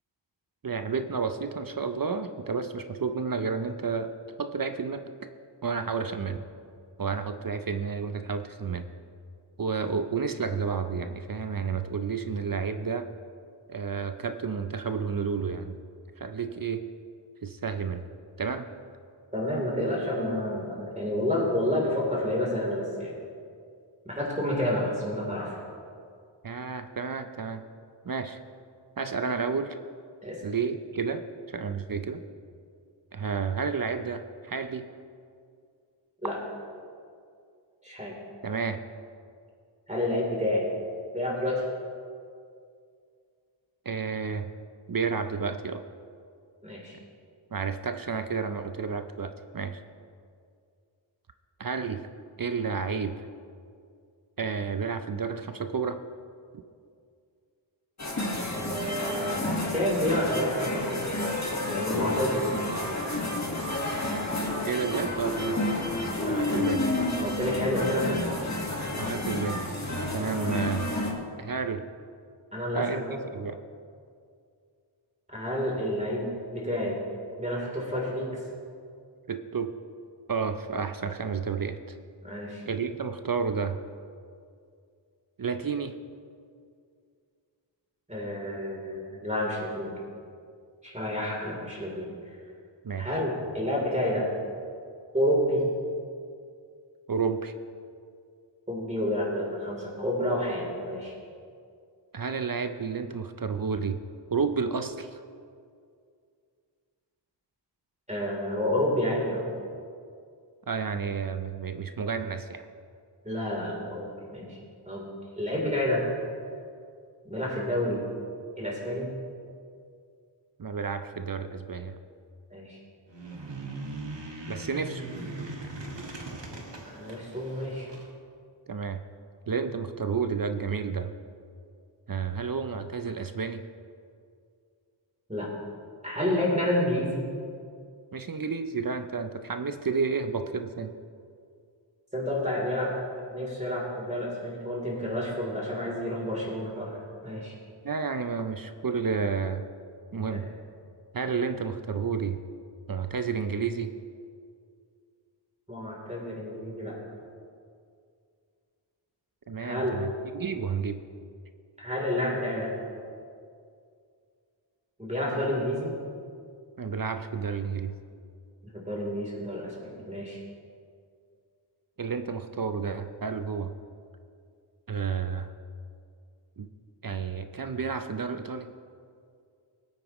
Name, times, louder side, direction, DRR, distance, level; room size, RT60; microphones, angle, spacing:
voice 1, 0.6-4.1 4.4-5.0 5.6-6.4 7.0-8.9 9.6-13.1 13.7-15.8 16.2-16.9 17.4-18.1 18.4-18.7 26.4-27.6 28.1-28.4 29.0-29.8 30.4-31.2 31.5-32.2 33.1-34.9 38.4-38.8 43.9-44.5 44.9-45.8 47.5-49.8 51.6-52.1 52.4-53.3 54.4-56.0 64.6-65.6 66.3-66.8 69.0-69.6 70.1-70.9 71.4-71.9 72.7-73.0 73.3-73.6 79.3-79.8 80.3-82.0 82.6-83.8 85.4-85.9 92.8-93.1 97.1-97.5 102.1-104.0 104.3-105.2 110.7-112.7 120.6-122.0 124.5-125.0 128.7-129.0 129.5-131.1 132.1-133.6 138.1-141.0 147.8-149.6 150.1-150.5 151.1-152.4 152.9-153.9 159.5-160.1 160.3-161.0 166.8-167.9 172.0-173.7 174.9-175.5 176.6-176.7 177.0-178.7, right 5 dB, 50° right, 9 dB, 0.6 m, -31 dB
voice 2, 19.3-23.2 24.0-25.6 30.2-30.4 36.2-36.4 37.8-38.1 39.9-40.7 41.1-41.6 46.6-47.0 58.5-61.0 61.7-62.6 66.2-66.6 67.1-68.2 72.5-73.2 75.3-77.0 77.4-78.4 82.2-82.6 88.1-90.0 90.8-92.1 93.0-94.3 95.1-95.6 98.7-101.1 108.1-109.5 113.2-114.6 114.9-115.1 115.4-116.1 117.2-118.0 118.6-119.1 122.5-122.8 126.8-127.9 135.3-135.5 136.0-137.2 142.1-142.9 143.3-147.6 155.7-157.0 159.6-160.0 161.8-162.7 165.0-165.9 168.6-170.4, left 1 dB, 15° right, -3 dB, 3.3 m, -29 dB
sound 1, 58.0-71.1, left 1 dB, 40° left, 1.7 m, -30 dB
sound 2, 123.1-128.1, right 2 dB, 70° right, 1.4 m, -39 dB
19.0 x 8.6 x 3.0 m, 2.3 s
wide cardioid pair, 55°, 45 cm